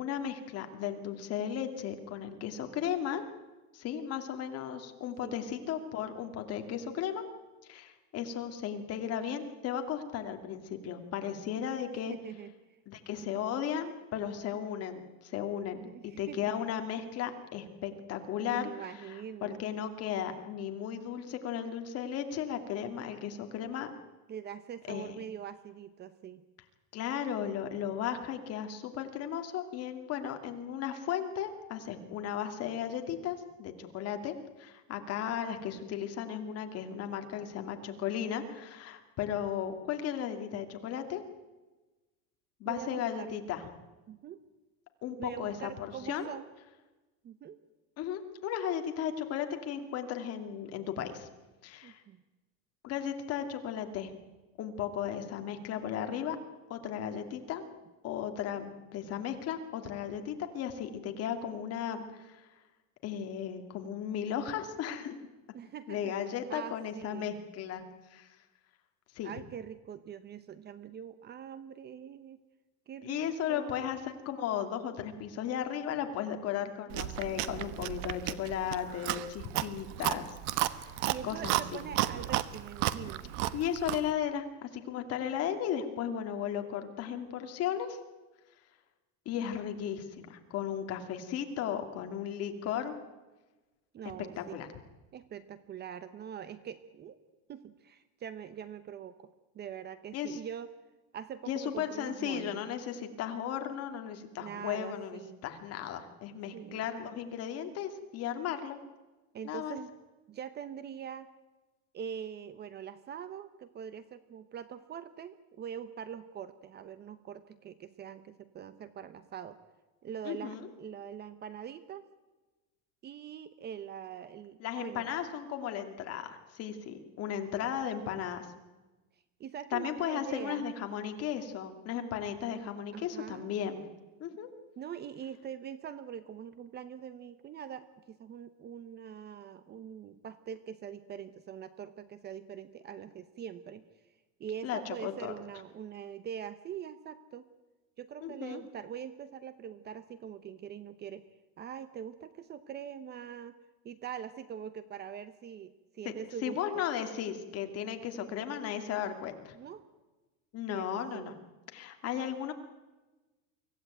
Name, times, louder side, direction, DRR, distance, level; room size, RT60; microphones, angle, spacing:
voice 1, 0.0-3.2 3.7-7.2 7.7-12.2 12.9-18.7 19.4-23.9 24.9-25.1 26.9-41.2 42.6-43.7 45.0-46.3 48.0-51.3 51.6-52.0 52.8-54.1 54.6-56.4 56.7-57.6 58.0-62.5 63.0-65.3 65.9-67.8 68.1-68.3 69.1-69.3 73.0-80.3 80.6-80.9 81.2-81.8 83.5-88.0 89.3-93.0 94.4-94.7 100.1-100.4 101.5-108.8 109.4-109.8 120.2-120.7 124.6-128.5 129.7-133.8 134.2-134.5 144.6-145.3 148.2-148.6 156.0-156.1 156.4-159.5 160.5-161.3 161.7-162.5, left 9 dB, 40° left, 6 dB, 2.5 m, -35 dB
voice 2, 11.9-12.5 15.8-16.5 18.5-19.6 24.3-26.4 42.6-43.3 44.1-44.4 45.2-46.5 47.2-47.6 51.8-52.2 65.5-66.1 66.5-67.3 69.2-72.4 72.9-73.9 81.1-83.3 93.9-94.6 95.1-97.2 97.5-99.3 99.5-100.7 101.1-102.6 104.4-105.4 106.5-106.8 109.3-109.9 110.3-111.3 111.9-119.6 120.0-122.0 123.0-125.0 129.4-130.6 132.9-133.5 134.8-143.8 144.4-147.5 148.0-151.2 151.6-153.5 153.8-156.6 159.5-159.8 160.7-161.4, right 8 dB, 25° right, 14 dB, 0.8 m, -43 dB
Chewing mastication, 76.9-84.1, right 15 dB, 70° right, 1.3 m, -33 dB
24.5 x 16.0 x 9.1 m, 1.1 s
cardioid pair, 160°, 38 cm